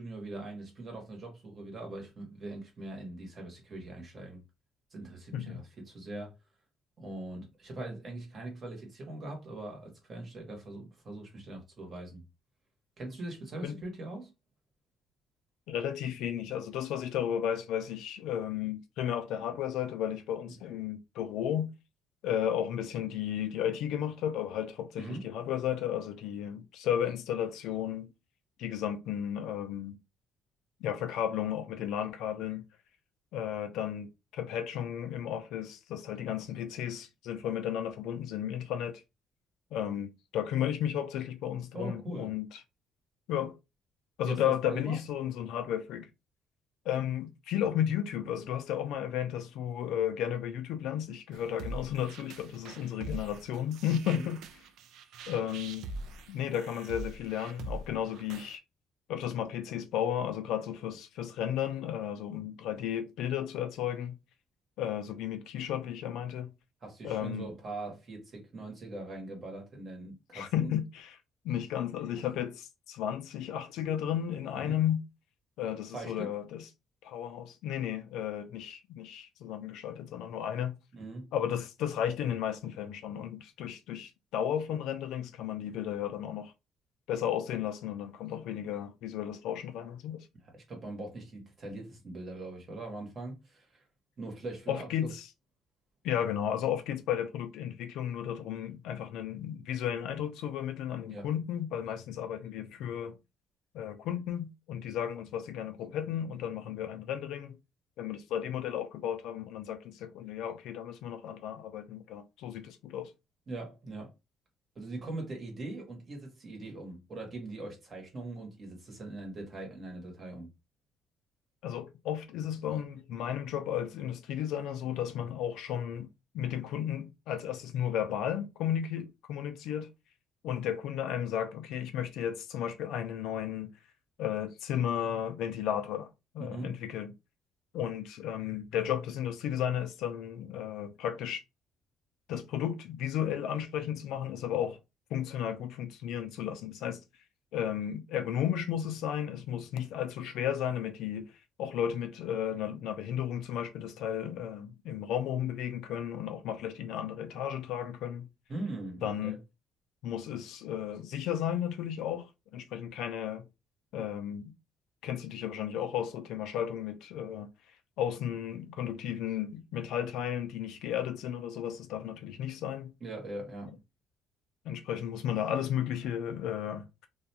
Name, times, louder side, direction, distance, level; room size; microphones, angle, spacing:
voice 1, 0.0-4.4 4.9-6.3 7.0-12.2 13.0-14.3 25.0-25.3 41.7-42.3 44.2-45.0 54.1-54.3 66.8-70.7 72.1-72.2 74.5-74.8 75.9-76.4 80.9-81.3 90.5-93.8 94.2-95.1 100.1-100.2 101.1-101.3 113.5-114.1 114.7-120.5 136.4-136.7 158.5-159.4 173.0-173.8, right 2 dB, 35° right, 1.1 m, -41 dB
voice 2, 15.7-21.7 22.2-28.1 28.6-29.9 30.8-32.6 33.3-34.1 34.3-39.0 39.7-42.6 43.3-43.5 44.2-46.1 46.9-54.4 55.3-55.9 56.3-58.6 59.1-64.2 64.8-66.5 67.0-67.5 70.3-71.2 71.4-75.0 75.6-76.7 77.0-80.8 81.3-86.5 87.1-90.3 94.7-95.3 96.0-103.2 103.7-107.6 108.0-113.1 121.6-126.1 126.3-129.9 130.4-133.7 134.2-136.1 136.3-137.1 137.7-141.4 142.3-144.8 145.1-147.0 147.5-151.3 151.6-158.3 159.0-159.4 160.0-162.3 162.5-163.5 163.9-164.5 165.0-167.5 168.0-172.9 174.7-177.1, left 10 dB, 90° left, 0.4 m, -34 dB
sound 1, 51.3-58.6, right 2 dB, 75° right, 0.3 m, -43 dB
2.4 x 2.2 x 2.7 m
cardioid pair, 145°, 0 cm